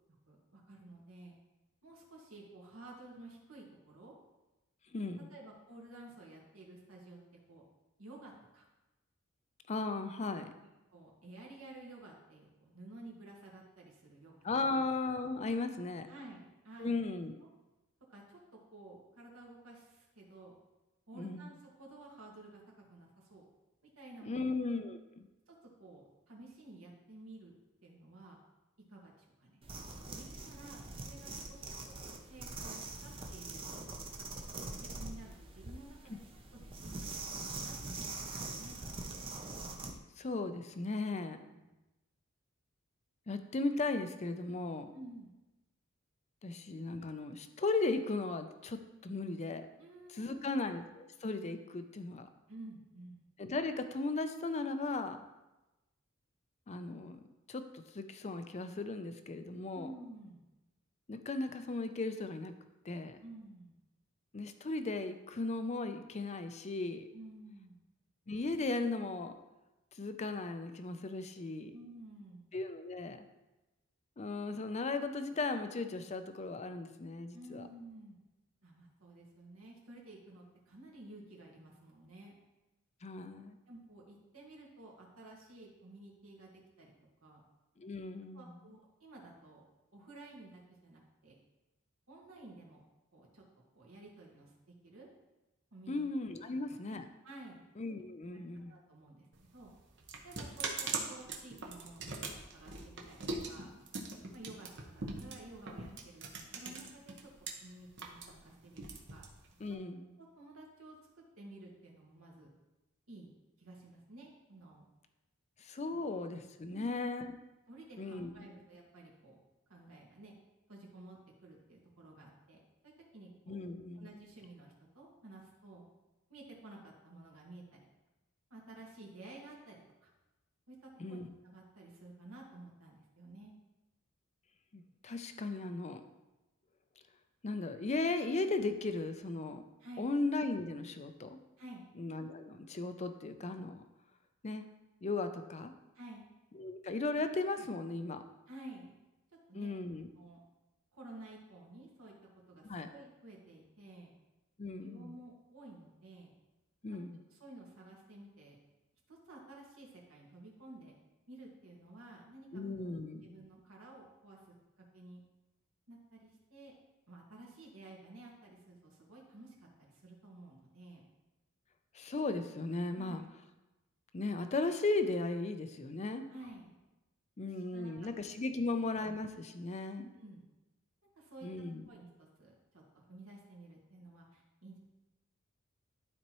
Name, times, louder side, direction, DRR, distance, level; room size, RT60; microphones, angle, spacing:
voice 1, 0.3-1.3 1.8-4.1 4.9-7.2 7.5-7.6 8.0-8.7 10.9-14.3 14.7-14.8 16.1-17.0 18.1-20.5 21.1-22.6 22.9-23.4 23.8-24.8 25.5-27.5 27.8-28.4 28.9-29.6 30.0-33.6 34.3-36.2 36.5-38.8 41.5-41.7 44.9-45.3 49.8-50.6 52.5-53.2 59.7-60.4 63.2-63.7 67.1-67.8 71.7-72.4 77.3-78.2 78.6-82.3 83.7-86.9 87.2-87.4 88.3-89.6 89.9-91.4 92.1-92.9 93.1-93.4 93.7-94.5 94.8-95.1 95.7-96.0 96.4-97.0 97.2-97.6 98.3-99.7 100.2-103.7 104.3-107.3 107.6-108.9 109.1-109.2 109.7-109.8 110.2-112.5 113.1-113.3 113.6-114.9 115.9-116.0 116.7-116.9 117.7-119.4 119.7-120.3 120.7-123.6 123.9-125.8 126.3-127.9 128.5-130.1 130.7-133.5 139.8-140.1 141.6-141.8 145.9-146.3 148.5-149.0 149.5-149.7 150.1-150.4 150.9-152.1 152.5-154.1 154.8-156.3 157.3-158.6 159.1-160.9 161.3-162.9 163.2-164.5 164.9-165.2 165.9-166.7 167.1-171.0 172.9-173.2 176.3-176.7 177.4-178.1 178.5-178.6 179.8-180.4 181.2-184.8, right 2 dB, 75° right, -2 dB, 1.8 m, -53 dB
voice 2, 4.9-5.3 9.7-10.5 14.4-16.1 16.8-17.4 21.1-21.5 24.2-25.0 40.2-41.4 43.3-44.9 46.4-49.7 50.1-52.3 53.4-55.2 56.7-57.2 57.5-59.9 61.1-62.5 62.8-63.2 64.3-67.0 68.3-69.3 69.9-71.7 72.5-73.2 74.2-77.7 83.0-83.6 87.8-88.6 95.9-97.0 97.8-98.7 109.6-110.1 115.6-117.4 118.0-118.3 123.5-124.1 131.0-131.3 134.7-136.0 137.4-139.6 140.0-141.4 142.0-143.8 144.4-144.6 145.0-145.7 146.6-148.2 149.5-150.1 152.6-152.9 154.6-155.1 156.8-157.2 162.5-163.2 171.9-173.2 174.1-176.2 177.4-180.1 181.4-181.8, left 3 dB, 30° left, 9 dB, 0.5 m, -36 dB
sound 1, 29.6-40.0, right 3 dB, 25° right, 0.6 m, -44 dB
sound 2, 99.3-107.5 107.8-109.7, right 3 dB, 55° right, 1.0 m, -41 dB
12.0 x 4.3 x 3.0 m, 1.0 s
head